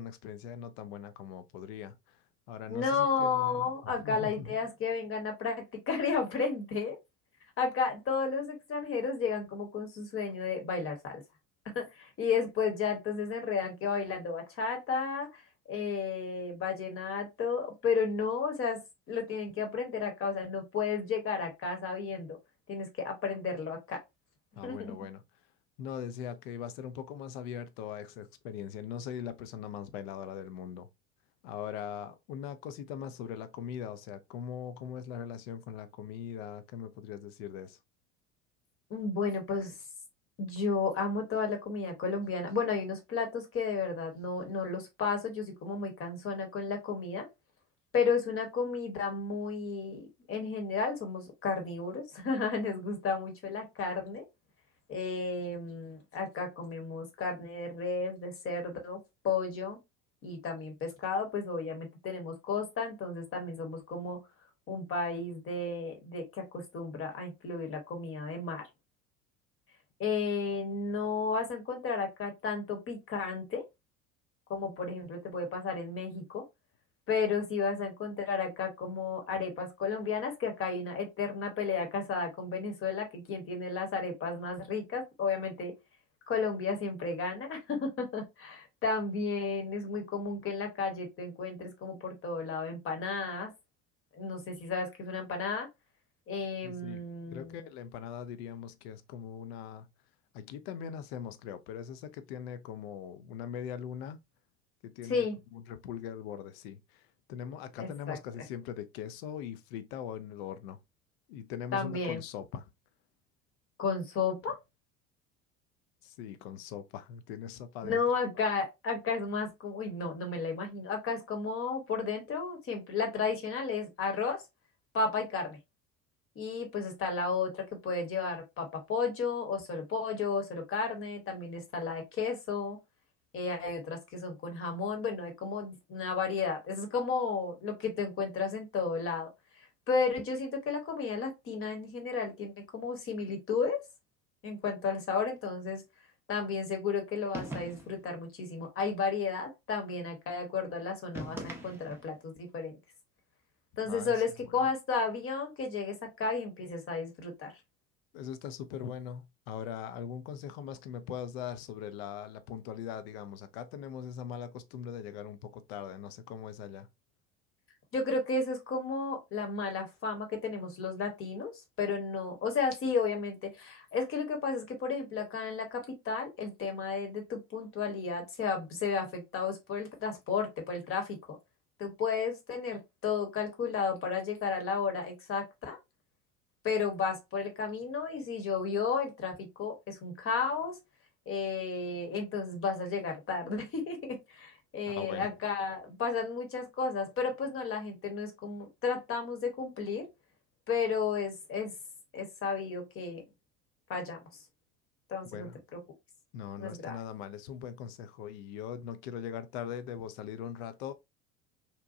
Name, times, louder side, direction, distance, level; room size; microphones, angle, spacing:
voice 1, 0.0-2.2 2.5-3.7 4.0-4.6 24.6-25.2 25.8-30.9 31.4-37.8 96.6-97.0 97.3-99.9 100.3-104.2 104.8-110.8 111.3-112.7 116.0-118.0 153.8-154.2 154.4-154.6 158.1-166.9 194.9-195.4 205.3-205.6 206.3-210.9, left 9 dB, 55° left, 0.5 m, -41 dB
voice 2, 2.7-7.0 7.6-11.2 11.7-15.4 15.7-18.8 19.1-22.4 22.7-24.0 24.6-24.9 38.9-39.7 40.4-47.3 47.9-54.2 54.9-59.0 59.2-59.8 60.2-64.2 64.7-68.6 70.0-73.6 74.5-76.4 77.1-85.7 86.3-93.5 94.1-95.7 96.3-97.6 105.1-105.4 107.8-108.2 111.7-112.2 113.8-114.6 117.8-124.4 124.9-125.6 126.4-132.8 133.3-139.3 139.9-143.8 144.4-145.8 146.3-152.8 153.8-157.5 167.9-171.5 171.8-181.4 181.8-185.8 186.6-190.8 191.3-200.1 200.7-201.7 202.1-203.2 203.9-204.4 205.1-205.8 206.6-207.0, left 5 dB, 35° left, 1.0 m, -33 dB
sound 1, 147.3-148.1 151.1-152.2, right 1 dB, 5° right, 0.6 m, -41 dB
2.8 x 2.2 x 2.5 m
figure-of-eight pair, 70°, 38 cm